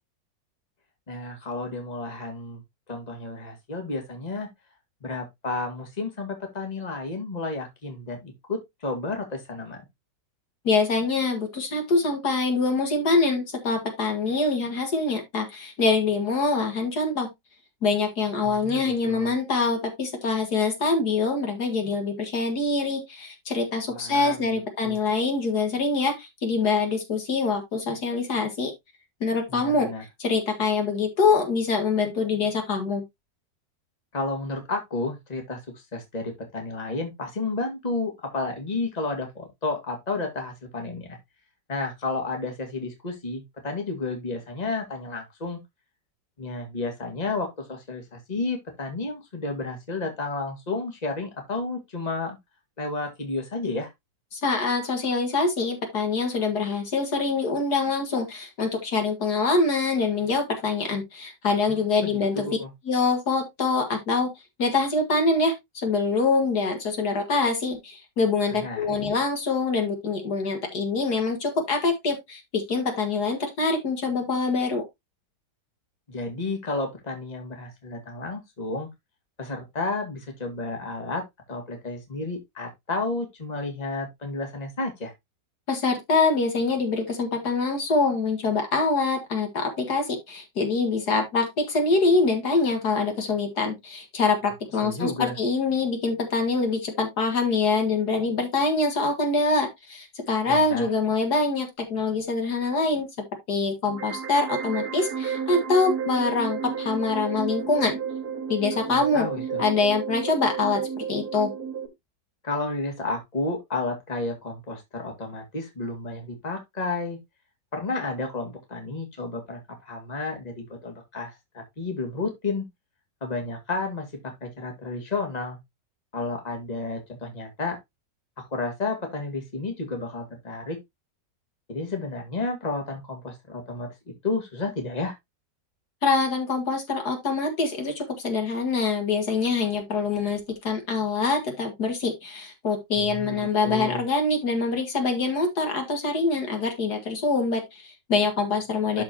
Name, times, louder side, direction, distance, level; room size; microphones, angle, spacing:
voice 1, 1.1-2.6 2.9-4.5 5.0-9.8 18.4-19.3 23.9-25.0 29.5-30.0 34.1-41.2 41.7-45.6 46.4-52.4 52.8-53.9 61.7-62.7 68.5-69.0 76.1-78.9 79.4-85.1 94.8-95.3 100.5-100.9 108.9-109.6 112.4-117.2 117.7-122.7 123.2-125.6 126.1-127.8 128.4-130.8 131.7-133.9 134.2-135.1 142.9-144.0 148.9-149.0, left 3 dB, 25° left, 2.0 m, -32 dB
voice 2, 10.6-17.3 17.8-28.7 29.2-29.9 30.2-33.0 54.3-62.5 62.9-64.3 64.6-74.9 85.7-103.1 103.5-108.0 108.5-109.3 109.6-111.5 136.0-149.0, left 3 dB, 65° left, 2.2 m, -25 dB
sound 1, 103.9-111.9, right 7 dB, 55° right, 2.3 m, -32 dB
12.5 x 4.4 x 2.8 m
omnidirectional pair, 1.9 m